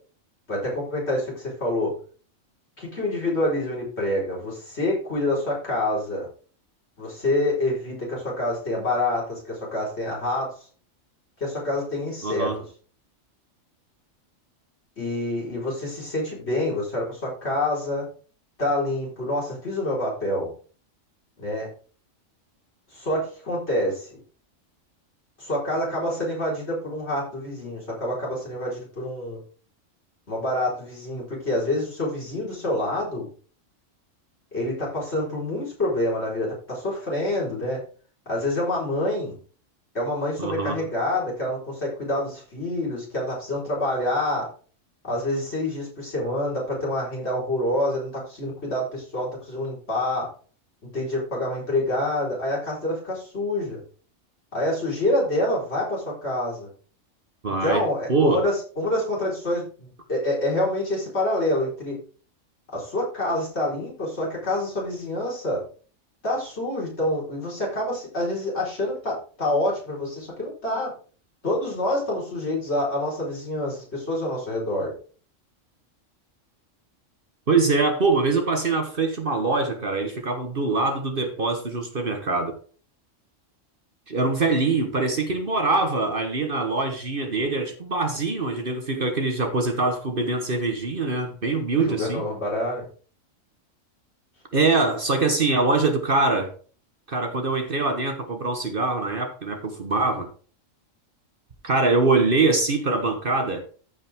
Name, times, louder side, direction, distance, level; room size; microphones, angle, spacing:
voice 1, 0.5-2.0 2.8-6.3 7.0-10.5 11.4-12.5 15.0-18.1 18.6-20.5 21.4-21.7 22.9-24.1 25.4-29.4 30.3-33.3 34.5-37.8 38.3-39.4 39.9-44.5 45.0-50.3 50.9-53.8 54.5-56.7 57.6-62.0 62.7-65.6 66.2-70.9 71.4-74.9 91.8-92.9, left 1 dB, 55° left, 4.8 m, -27 dB
voice 2, 12.2-12.6 40.4-40.8 57.4-57.8 58.1-58.4 77.5-82.6 84.1-92.2 94.5-96.5 97.1-100.3 101.6-103.6, right 3 dB, 45° right, 1.3 m, -23 dB
14.5 x 5.4 x 3.6 m
omnidirectional pair, 1.3 m